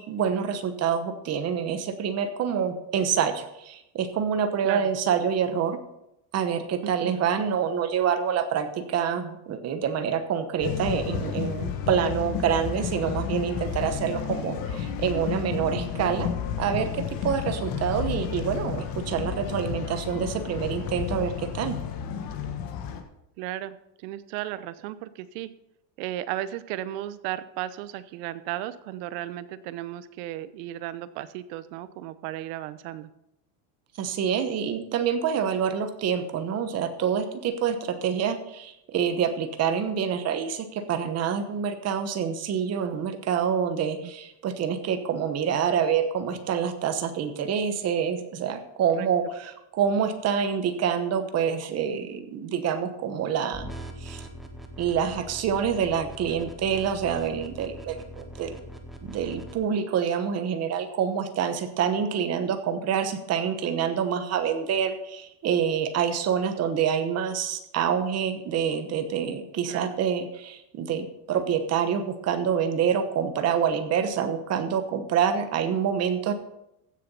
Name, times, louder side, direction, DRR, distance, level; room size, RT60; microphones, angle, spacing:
voice 1, 0.0-5.8 6.3-16.3 16.6-21.8 34.0-53.7 54.0-54.2 54.8-58.6 59.0-76.3, right 7 dB, 30° right, 9 dB, 1.1 m, -27 dB
voice 2, 6.8-7.2 23.4-23.8 24.0-25.5 26.0-33.1 44.0-44.1 48.9-49.1 69.7-70.0, right 13 dB, 75° right, 14 dB, 1.0 m, -35 dB
sound 1, 10.6-23.0, left 8 dB, 45° left, 1.4 m, -31 dB
sound 2, 53.5-59.5, right 1 dB, ahead, 0.3 m, -42 dB
15.5 x 7.0 x 5.5 m, 0.85 s
cardioid pair, 170°, 48 cm